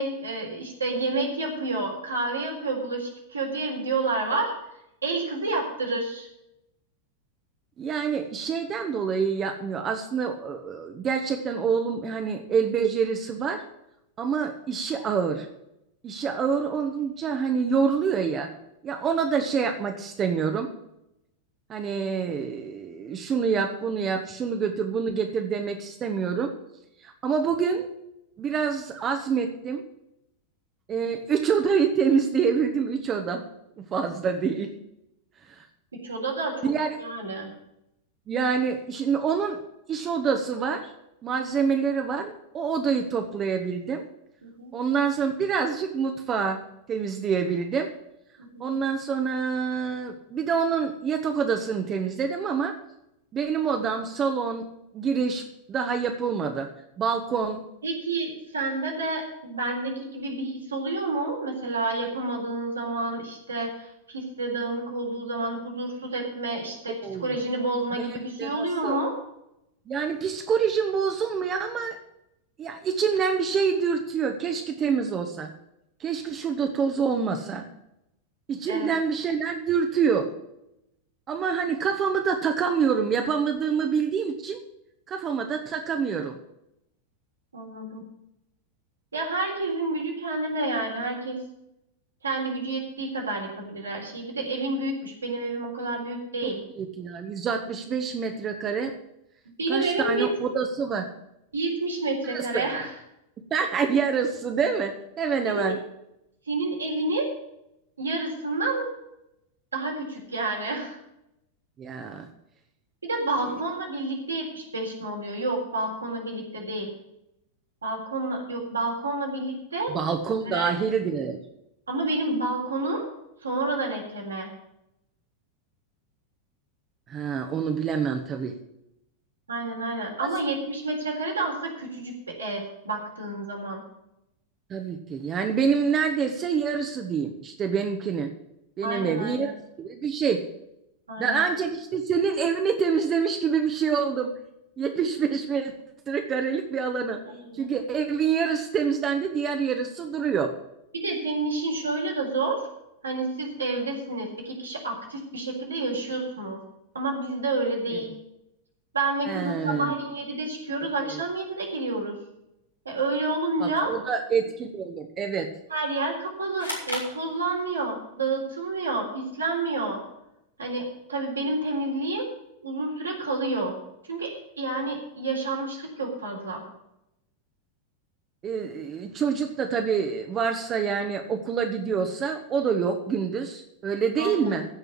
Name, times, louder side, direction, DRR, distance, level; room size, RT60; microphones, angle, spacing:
voice 1, 0.0-4.5 5.0-6.3 36.0-36.7 37.0-37.5 44.4-44.7 48.4-48.7 57.8-69.1 78.7-78.9 87.5-88.0 89.1-91.4 92.2-96.6 99.6-100.3 101.5-102.9 105.5-105.7 106.5-107.3 108.0-108.9 109.7-111.0 113.0-116.9 117.8-119.9 120.5-120.7 121.9-123.0 123.4-124.5 129.5-133.8 138.8-139.5 141.1-141.5 147.3-147.7 150.9-152.6 153.0-156.6 156.9-158.1 158.9-162.2 162.9-163.9 165.7-170.0 170.6-172.3 172.6-173.7 174.1-176.6 184.2-184.6, right 2 dB, 75° right, 0 dB, 3.9 m, -29 dB
voice 2, 7.8-13.6 14.2-15.5 16.0-18.5 18.8-20.7 21.7-26.5 27.0-27.9 28.4-29.8 30.9-33.4 33.8-34.7 35.6-35.7 36.6-37.0 38.3-39.6 39.9-40.9 41.2-44.0 44.7-46.6 46.9-47.9 48.6-52.7 53.3-54.7 54.9-56.7 57.0-57.6 67.0-67.3 67.9-68.1 68.4-69.0 69.9-72.0 72.6-75.5 76.0-77.6 78.5-80.3 81.3-84.6 85.1-86.4 96.4-98.9 99.7-101.1 102.3-102.7 103.5-105.8 111.8-112.3 119.9-121.4 127.1-128.6 134.7-138.3 138.8-139.5 139.8-140.5 141.2-144.3 144.8-145.8 146.1-147.2 147.5-150.6 159.3-159.9 161.0-161.2 163.6-165.5 178.4-184.7, right 6 dB, 25° right, 4 dB, 1.3 m, -26 dB
sound 1, 166.6-168.0, left 1 dB, 85° left, 3.8 m, -35 dB
15.5 x 5.4 x 8.3 m, 0.82 s
figure-of-eight pair, 90°, 0 cm